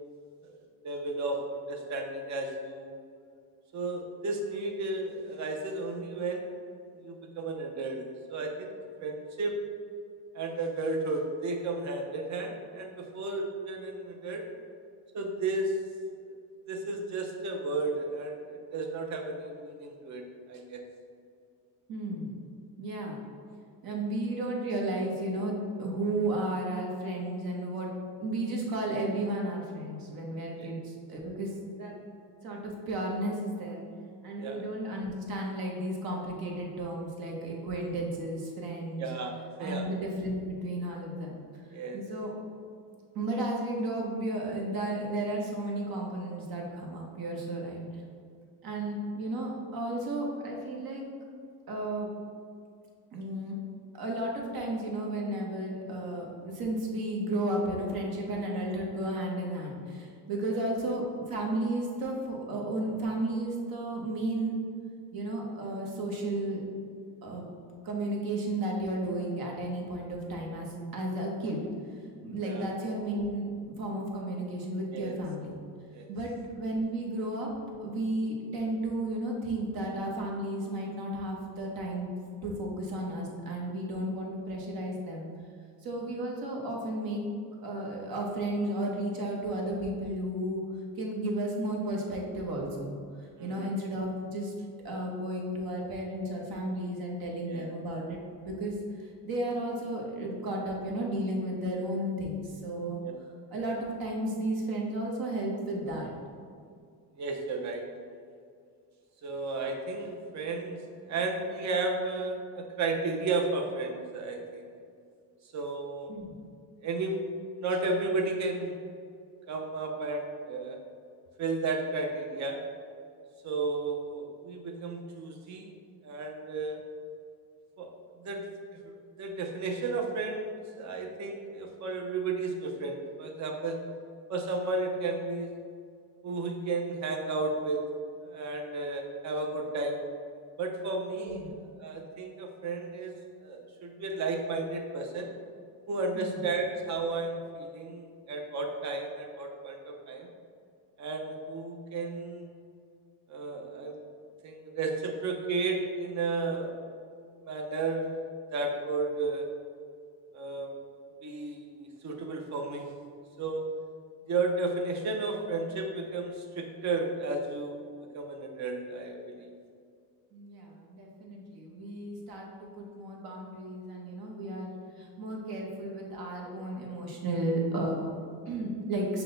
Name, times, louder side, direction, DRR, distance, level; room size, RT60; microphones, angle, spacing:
voice 1, 0.8-2.9 3.7-6.5 7.0-8.0 8.3-8.7 9.0-9.6 10.3-14.4 15.1-15.7 16.7-20.8 30.6-30.7 34.4-34.6 39.0-39.8 41.7-42.0 60.5-60.7 72.4-72.7 74.9-75.1 75.9-76.1 93.4-93.7 97.5-97.7 103.0-103.1 107.1-107.9 109.2-114.6 115.5-116.1 116.8-117.2 117.6-118.8 119.5-120.8 121.4-122.6 123.4-125.7 126.0-126.8 127.8-127.9 128.2-128.4 128.8-133.8 134.3-135.5 136.2-137.8 138.2-140.0 140.6-141.5 141.8-145.3 145.9-150.3 151.0-152.5 153.3-154.0 154.4-156.7 157.5-158.1 158.5-159.5 160.3-160.7 161.2-162.9 163.4-163.6 164.3-167.8 168.1-169.3, right 3 dB, 40° right, 2 dB, 0.7 m, -33 dB
voice 2, 21.9-22.4 22.8-23.2 23.8-27.9 28.2-32.0 32.4-33.8 34.2-39.1 39.6-41.4 41.9-42.3 43.1-47.9 48.6-51.0 51.7-52.1 53.1-53.6 54.0-64.6 65.1-66.6 67.2-67.5 67.8-71.7 72.2-75.6 76.1-77.5 77.8-82.1 82.4-85.3 85.8-87.2 87.6-90.6 91.0-93.0 93.4-94.5 94.8-103.0 103.5-106.1 116.1-116.4 141.2-141.5 146.1-146.4 170.3-179.2, right 1 dB, 55° right, -1 dB, 1.1 m, -33 dB
6.0 x 2.3 x 3.8 m, 2.2 s
cardioid pair, 95°, 42 cm